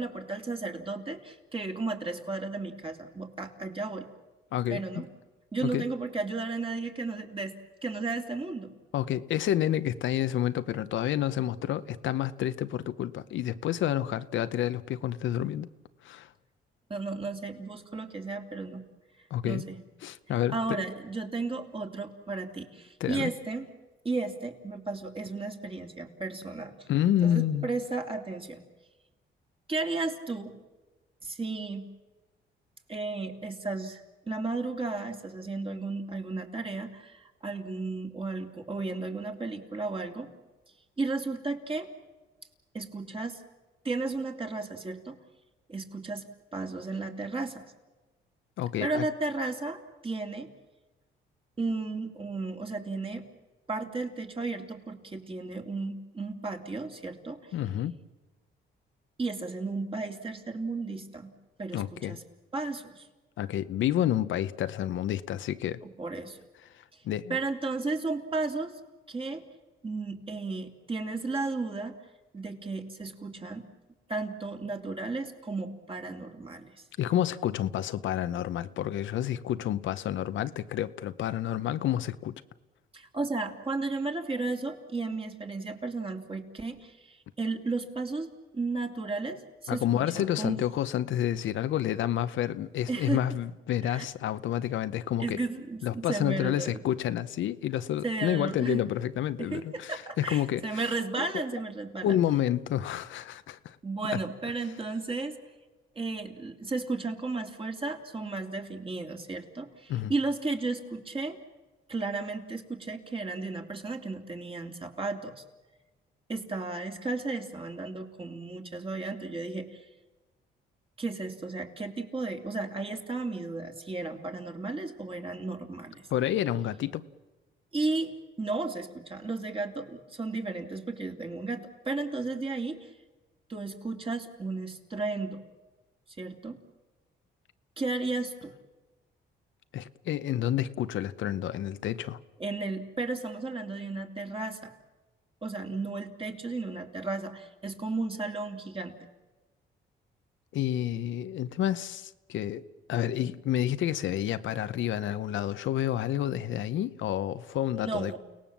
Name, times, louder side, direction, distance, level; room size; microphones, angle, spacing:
voice 1, 0.0-4.1 4.7-5.1 5.5-7.6 7.8-8.7 16.9-18.8 19.4-19.8 20.5-23.7 24.0-26.7 27.2-28.6 29.7-30.5 31.2-31.8 32.9-40.3 41.0-41.9 42.7-43.4 43.8-45.2 45.7-46.2 46.5-47.6 48.8-50.5 51.6-53.2 53.7-57.4 59.2-61.3 61.6-62.2 62.5-63.1 66.0-66.4 67.3-68.7 69.1-69.4 69.8-71.9 72.3-73.6 74.1-76.7 82.9-90.6 92.9-93.2 93.8-94.0 95.2-96.7 98.0-98.8 99.4-102.2 103.8-105.4 105.9-111.4 111.9-115.4 116.3-119.8 121.0-126.1 127.7-128.1 128.4-132.9 133.5-135.4 136.2-136.6 137.8-138.5 142.4-144.7 145.4-148.9 157.8-158.2, right 3 dB, 25° right, 2.9 m, -34 dB
voice 2, 4.5-4.8 5.6-5.8 8.9-15.7 16.0-16.3 19.3-19.6 20.0-20.8 23.0-23.3 26.9-27.7 48.6-49.1 57.5-57.9 61.7-62.2 63.4-65.8 67.0-67.4 77.0-82.4 89.7-95.4 95.8-100.8 101.2-101.3 102.0-103.8 104.1-104.2 109.9-110.1 126.1-127.0 139.7-142.2 150.5-158.2, left 11 dB, 75° left, 0.8 m, -29 dB
29.5 x 18.0 x 7.4 m
cardioid pair, 90°, 20 cm